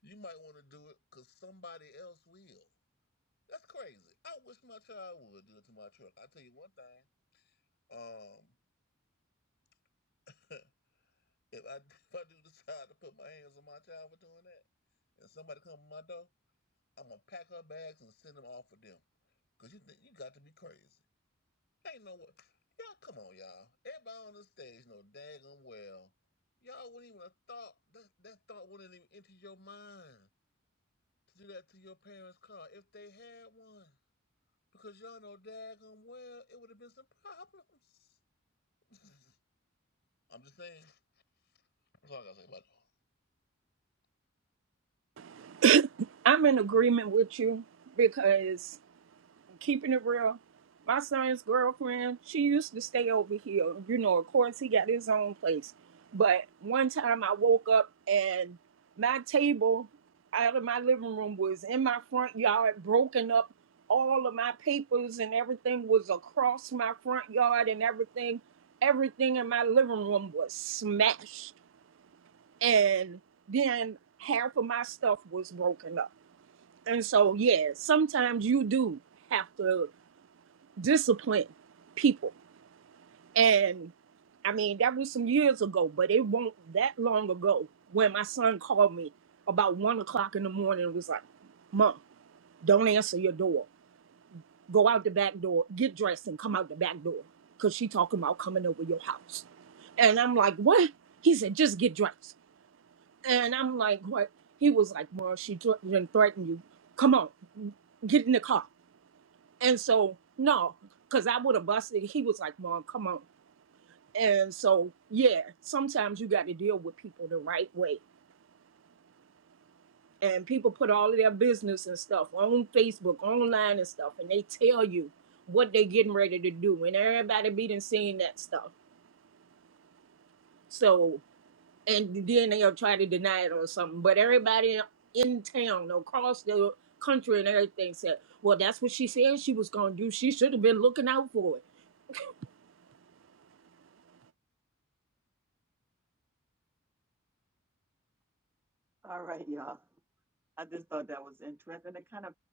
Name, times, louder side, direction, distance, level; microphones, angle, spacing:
voice 1, 0.0-2.7 3.5-7.1 7.3-7.4 7.9-8.6 10.3-10.7 11.5-14.6 15.2-16.3 17.0-19.0 19.6-21.0 21.8-22.5 22.8-26.1 26.6-30.3 31.3-34.0 34.7-38.1 38.9-39.4 40.3-41.0 42.0-42.9, left 3 dB, 55° left, 6.6 m, -51 dB
voice 2, 45.2-47.6 48.0-48.8 49.5-50.4 50.9-55.7 56.1-58.6 59.0-59.9 60.3-63.5 63.9-68.4 68.8-71.5 72.6-73.2 73.5-76.1 76.9-79.0 79.3-79.9 80.8-81.5 82.0-82.3 83.3-83.9 84.4-89.1 89.5-91.2 91.7-92.0 92.6-93.7 94.3-94.4 94.7-97.2 97.6-99.4 99.8-100.9 101.2-102.3 103.2-104.3 104.6-106.6 107.0-107.3 107.6-107.7 108.0-108.7 109.6-110.7 111.1-113.2 114.1-116.9 117.2-118.0 120.2-125.1 125.5-128.7 130.7-131.2 131.9-134.9 135.1-136.7 137.0-141.6 142.1-142.3, right 6 dB, 75° right, 0.4 m, -27 dB
voice 3, 149.0-149.8 150.6-152.3, right 2 dB, 10° right, 0.4 m, -42 dB
head